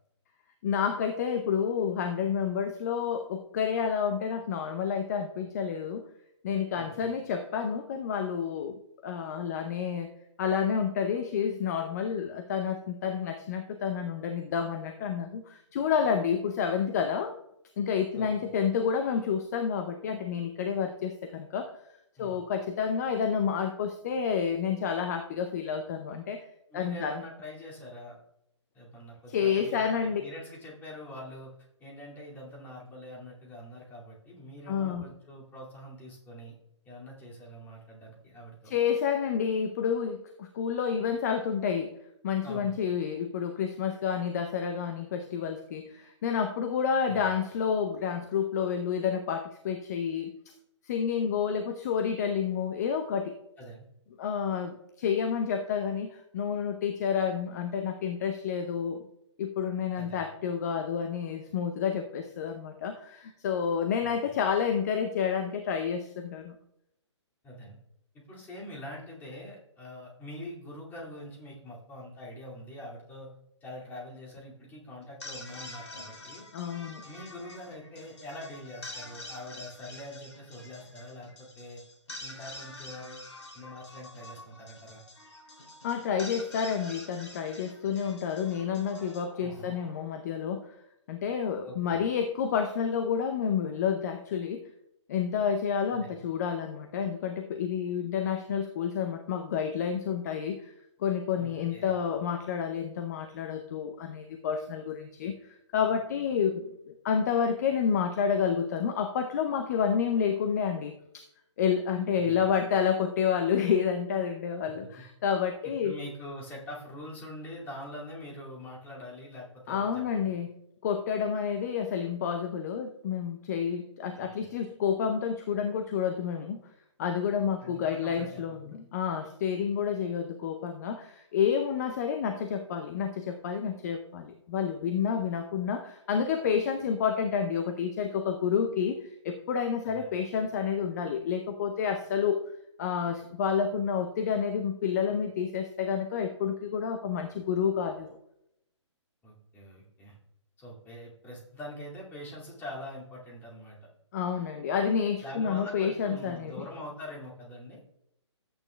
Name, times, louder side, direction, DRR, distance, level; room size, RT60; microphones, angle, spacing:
voice 1, 0.6-6.0 6.4-10.1 10.4-17.3 17.8-21.7 22.2-26.4 26.7-27.2 29.3-30.2 34.7-35.1 38.7-41.9 42.2-50.3 50.8-53.3 54.2-59.0 59.4-66.6 76.5-77.0 85.8-90.7 91.1-94.6 95.1-100.7 101.0-111.2 111.6-115.9 119.7-120.5 120.8-126.6 127.0-139.0 139.2-142.4 142.8-148.1 154.1-156.7, left 7 dB, 35° left, 6 dB, 0.7 m, -29 dB
voice 2, 6.8-7.1 18.1-18.3 18.6-18.7 22.2-22.4 26.7-28.1 28.7-31.5 31.8-36.5 36.8-38.7 42.4-42.8 47.1-47.3 53.6-53.9 59.9-60.3 64.2-64.3 67.4-67.8 68.1-73.3 73.6-76.4 77.0-81.8 82.2-83.3 83.5-85.0 89.4-89.7 91.6-92.0 95.9-96.2 101.3-101.9 112.1-112.5 115.6-120.3 124.2-124.5 127.6-128.8 139.8-140.1 149.2-150.2 150.6-153.9 155.2-157.8, left 1 dB, 10° left, -4 dB, 2.3 m, -44 dB
sound 1, 75.0-90.3, left 2 dB, 65° left, 2.9 m, -47 dB
13.5 x 8.9 x 2.3 m, 0.79 s
figure-of-eight pair, 130°, 16 cm